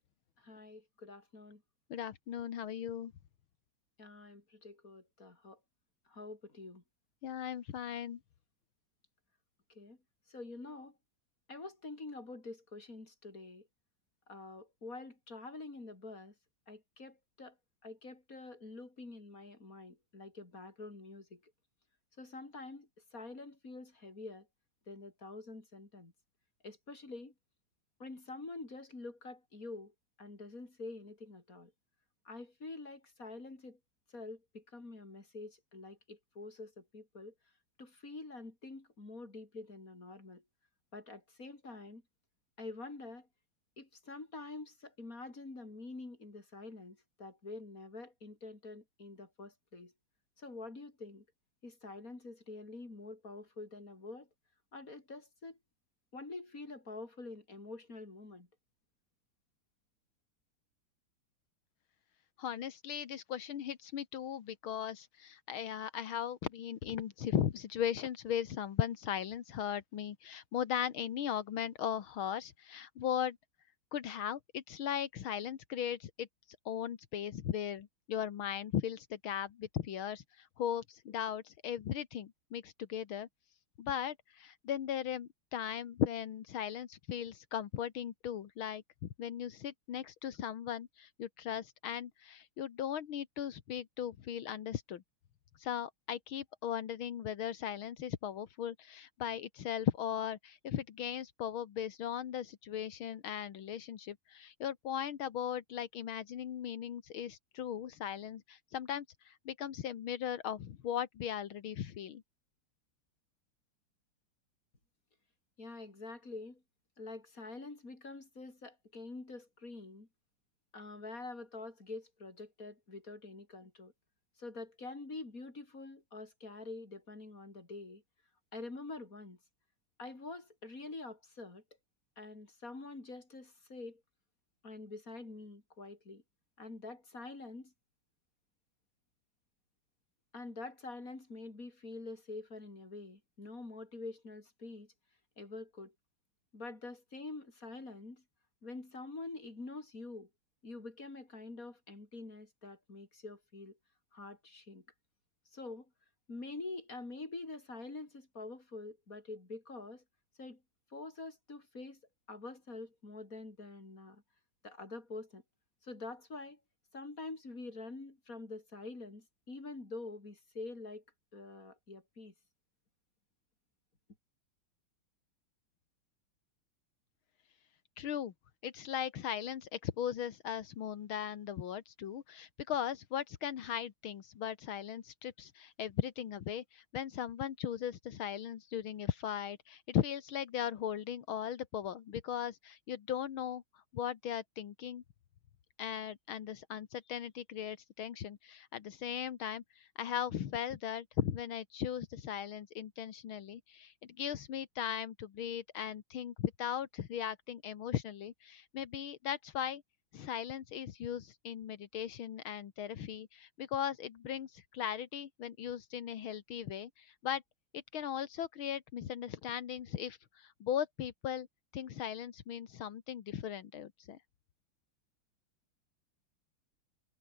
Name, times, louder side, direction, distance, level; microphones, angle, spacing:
voice 1, 0.4-1.6 4.0-5.6 6.1-6.8 9.7-10.0 10.3-10.9 11.5-13.7 14.3-16.3 16.7-17.6 17.8-21.4 22.2-24.5 24.9-26.1 26.6-27.3 28.0-31.7 32.3-33.8 34.1-37.3 37.8-40.4 40.9-42.0 42.6-43.3 43.8-49.9 50.4-51.2 51.6-54.3 54.7-55.6 56.1-58.5 115.6-116.6 117.0-120.1 120.7-123.9 124.4-128.0 128.5-129.4 130.0-131.6 132.2-134.0 134.6-136.2 136.6-137.7 140.3-144.9 145.4-145.9 146.5-148.2 148.6-150.3 150.6-153.8 154.1-154.8 155.5-155.9 156.3-160.0 160.4-160.6 160.9-162.0 162.3-164.2 164.6-165.4 165.8-166.6 166.9-171.0 171.3-172.3, left 3 dB, 40° left, 5.2 m, -46 dB
voice 2, 1.9-3.1 7.2-8.2 62.4-73.4 73.9-76.3 76.7-83.3 83.8-88.8 89.2-95.0 95.6-112.2 178.0-178.3 178.6-195.0 195.8-209.8 210.1-217.4 217.7-221.5 221.7-224.2, left 9 dB, 85° left, 2.2 m, -38 dB
omnidirectional pair, 2.2 m